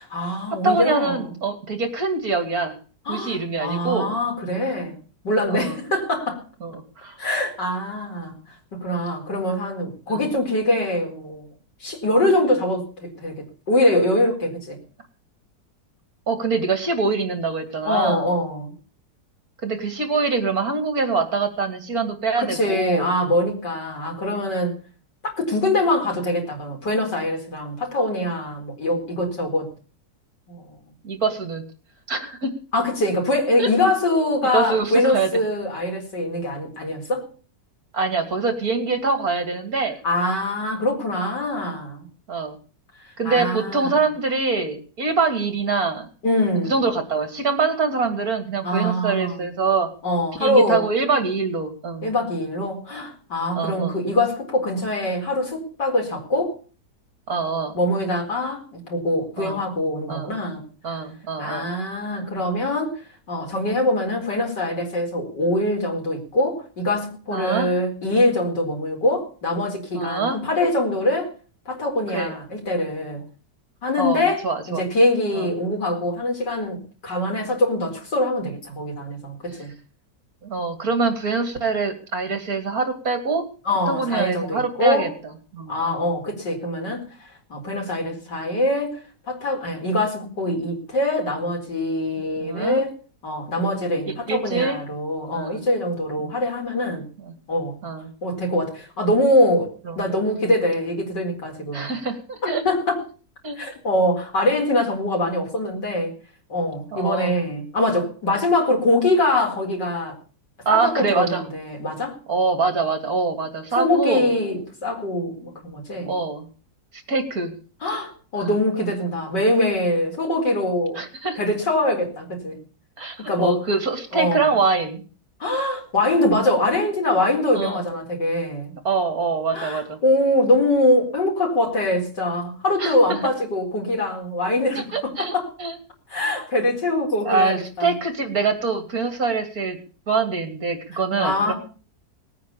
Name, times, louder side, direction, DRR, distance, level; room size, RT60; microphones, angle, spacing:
voice 1, 0.0-1.3 3.1-5.0 5.2-6.4 7.2-8.4 8.7-11.5 11.8-14.8 17.8-18.7 22.4-24.8 25.2-29.7 30.5-30.7 32.7-37.3 40.0-42.1 43.2-44.0 46.2-46.8 48.6-49.4 50.0-50.9 52.0-56.6 57.7-60.7 61.4-63.0 63.3-71.3 71.7-73.2 73.8-79.7 83.7-85.1 85.7-87.0 87.5-89.0 89.3-92.9 93.2-97.1 97.5-97.8 98.2-101.9 102.4-103.0 103.6-106.2 106.5-110.2 110.7-112.2 113.8-116.1 117.8-121.0 121.4-122.6 123.2-123.7 124.1-124.5 125.4-128.8 129.5-135.5 136.1-137.9 141.2-141.5, left 1 dB, 70° left, 1 dB, 5.2 m, -23 dB
voice 2, 0.6-2.7 3.1-4.2 5.5-5.8 6.6-7.2 10.1-10.2 16.3-18.2 19.6-23.1 31.0-31.6 32.1-32.5 33.6-33.7 34.5-35.3 37.9-40.0 42.3-42.6 43.2-46.1 46.7-49.9 50.4-52.1 53.6-54.0 57.3-57.7 59.4-59.6 60.1-60.3 60.8-61.7 67.3-67.7 69.9-70.4 72.1-72.3 74.0-74.9 75.3-75.5 80.4-83.4 83.9-85.1 85.5-86.1 92.4-92.8 94.3-94.8 95.3-95.6 96.2-96.3 97.2-97.3 97.8-98.1 99.9-100.0 101.7-102.6 103.4-103.6 106.9-107.3 110.7-111.5 112.3-114.3 116.1-116.5 117.1-117.5 118.4-118.5 120.9-121.4 123.0-125.0 127.5-127.8 128.8-130.0 132.8-133.2 134.9-135.7 137.3-139.8 140.1-141.5, right 4 dB, 55° right, 8 dB, 2.9 m, -24 dB
19.0 x 9.5 x 7.1 m, 0.38 s
omnidirectional pair, 1.9 m